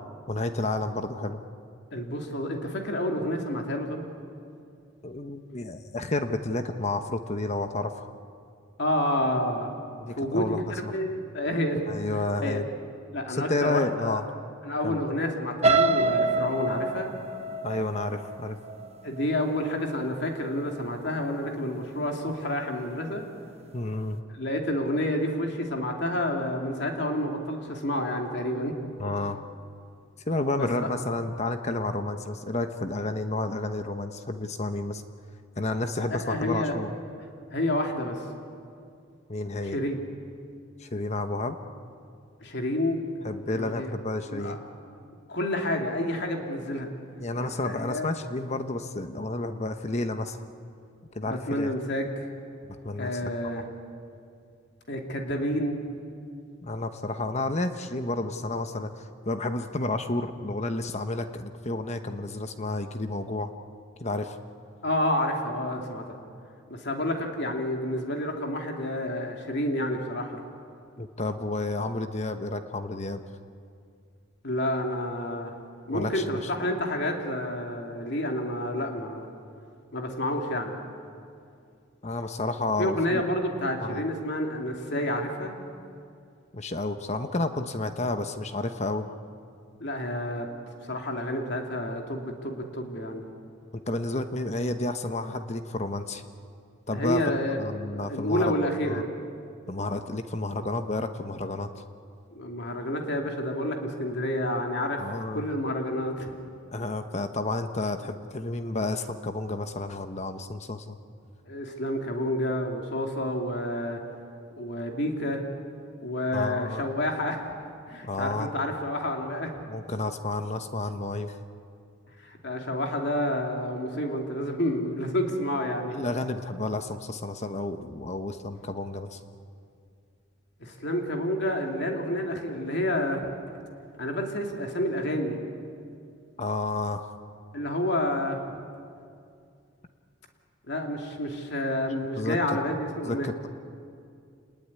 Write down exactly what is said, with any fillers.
ونهاية العالم برضه حلو. البوصلة، انت فاكر اول اغنية سمعتها له طب؟ خربت اللي هي كانت مع عفروتو دي لو هتعرفها. اه، دي في كانت أول وجودي واحدة أسمعها. خربت. أيوه هي. هي. لا بس انا أنت إيه اكتر رأيك؟ واحدة، آه انا اول كمل. اغنية سمعتها له فرعون، عارفها؟ أيوه أنا عارف عارف. دي اول حاجة س- انا فاكر ان انا سمعتها وانا راكب المشروع الصبح رايح المدرسة. أمم. لقيت الاغنية دي في وشي، سمعتها من ساعتها وانا ما بطلتش اسمعه يعني تقريبا. آه سيبك بقى من بس الراب مثلا، تعال نتكلم عن الرومانس مثلا. إيه رأيك في الأغاني، نوع الأغاني الرومانس تحب تسمع مين مثلا؟ يعني أنا عن نفسي أحب أسمع تامر هي عاشور. هي واحدة بس. مين هي؟ شيرين. شيرين عبد الوهاب. شيرين. تحب إيه الأغاني ب- تحبها لشيرين؟ كل حاجة، أي حاجة بتنزلها. يعني أنا مثلا بقى، أنا سمعت شيرين برضه، بس الأغنية اللي بحبها في ليلة مثلا. كده عارف في بتمنى ليلة. انساك. بتمنى أنساك طبعا. آه. كدابين. انا بصراحه انا ليا في شيرين برضه، بس انا مثلا لو بحب زي تامر عاشور، الاغنيه اللي لسه عاملها كان في اغنيه كان منزلها اسمها يجيلي موجوع. كده عارف. اه اه عارفها، اه سمعتها. بس انا بقول لك يعني بالنسبة لي رقم واحد آه، شيرين يعني بصراحة. طب وعمرو دياب، ايه رايك في عمرو دياب؟ لا انا مالكش ممكن في ترشح لي انت شيرين؟ حاجات ل- ليه، انا ما لا ما ما بسمعوش يعني. انا في بصراحه اغنية في برضو بتاعت شيرين آه اسمها نساي، عارفها؟ مش قوي بصراحه، ممكن اكون سمعتها بس مش عارفها قوي. لا هي بصراحة الاغاني بتاعتها توب التوب التوب يعني. انت بالنسبه لك مين هي دي احسن واحد حد ليك في الرومانسي؟ طب بقى هي في مثلا في الاولى المهرجانات، والاخيرة. في المهرجانات ليك في المهرجانات بقى، إيه رايك في المهرجانات؟ مهرجانات يا باشا، ده بقول لك من اسكندريه يعني، عارف كل اه المهرجانات. آه، فطبعا انت تحب تحب مين بقى، اسلام كابونجا مثلا ولا عصام صاصا؟ اسلام كابونجا وصاصه و... وبيكا اه وشواحه. مش عارف انت اه عارف شواحه ولا لا؟ ممكن اسمع عنه، اسمع عنه ايوه. لا، شواحه ده مصيبه، انت لازم لازم تسمعه ايه يعني. الاغاني اللي بتحبها لعصام صاصا مثلا، او او اسلام كابونجا مثلا؟ اسلام كابونجا اللي هي الاغنيه الاخيره اللي هي، انا بنسى اسم- اسامي الاغاني. اه اللي هو، لا مش مش مش جاي على تذكر بالي اسم تذكر الاغنيه.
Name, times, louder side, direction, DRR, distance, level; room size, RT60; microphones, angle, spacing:
voice 1, 0.3-1.4 5.0-8.1 10.0-11.0 11.9-12.6 13.3-14.2 14.8-15.0 17.6-18.6 23.7-24.2 29.0-29.4 30.3-35.0 35.6-36.9 39.3-39.8 40.8-41.6 43.2-44.6 47.2-50.4 51.1-51.7 52.8-53.3 56.6-63.5 64.0-64.4 71.0-73.2 75.9-76.7 82.0-83.2 83.8-84.0 86.5-89.1 93.7-96.2 96.9-97.2 97.6-99.0 99.7-101.8 105.0-105.4 106.7-111.0 116.3-116.8 118.0-118.5 119.7-121.4 125.9-129.2 136.4-137.1 142.2-142.4 143.0-143.5, left 2 dB, 35° left, 8 dB, 1.1 m, -31 dB
voice 2, 1.9-4.1 8.8-9.7 10.2-11.8 12.1-12.6 13.1-14.2 14.6-17.1 19.0-23.3 24.3-28.7 30.5-30.9 36.1-36.8 37.5-38.2 39.6-40.0 42.4-43.0 43.5-43.9 44.3-44.6 45.3-46.9 47.4-48.1 51.2-52.3 53.0-53.6 54.9-55.8 64.8-66.0 66.7-70.4 74.4-75.5 75.9-79.3 79.9-80.8 82.8-85.5 89.8-90.5 90.8-93.3 96.9-97.7 98.1-99.0 102.3-106.3 111.5-114.0 114.6-115.4 116.0-117.4 117.9-119.5 122.2-126.0 130.6-133.3 134.0-135.4 137.5-138.4 140.7-143.3, left 1 dB, 60° left, 2 dB, 2.7 m, -29 dB
sound 1, 15.6-19.6 20.1-20.4 20.7-20.8, right 2 dB, 30° right, 1.0 m, -26 dB
28.5 x 20.0 x 9.8 m, 2.4 s
head